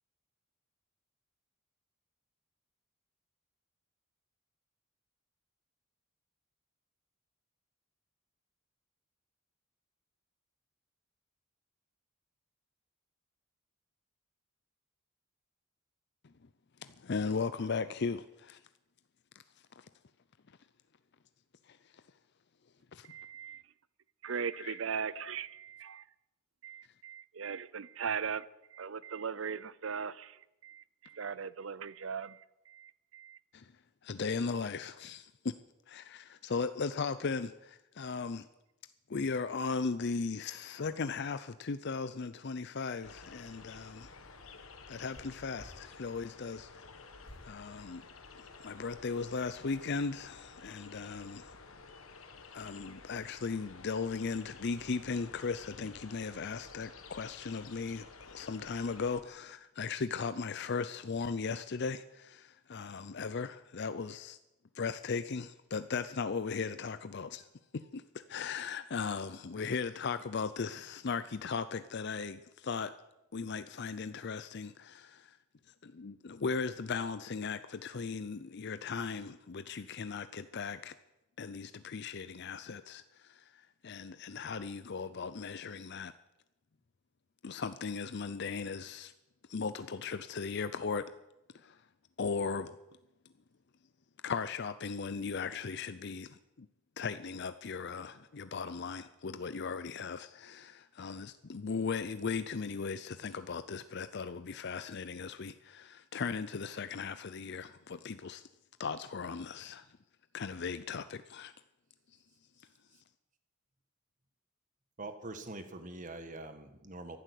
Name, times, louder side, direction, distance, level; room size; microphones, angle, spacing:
voice 1, 16.8-18.6 19.8-19.9 21.7-21.8 22.9-23.1 24.5-24.8 25.1-25.3 33.5-33.7 34.0-35.5 35.9-38.5 39.1-44.1 44.9-46.8 47.4-48.0 48.6-51.6 52.5-64.4 64.7-67.5 67.7-72.9 73.3-75.4 75.8-80.9 81.4-86.1 87.4-89.1 89.5-91.1 91.5-91.8 92.2-92.7 94.2-96.7 97.0-108.5 108.8-109.8 110.3-111.5 112.6-112.7, left 5 dB, 50° left, 0.5 m, -37 dB
voice 2, 23.1-23.6 24.2-26.0 26.6-28.4 28.7-33.4, right 6 dB, 65° right, 0.6 m, -39 dB
sound 1, 43.0-59.2, left 4 dB, 70° left, 1.5 m, -52 dB
sound 2, 43.9-45.8 47.2-47.5 48.1-48.8, equal, 30° left, 2.7 m, -55 dB
voice 3, 115.0-117.2, right 2 dB, 35° right, 1.5 m, -44 dB
14.0 x 11.5 x 8.3 m
head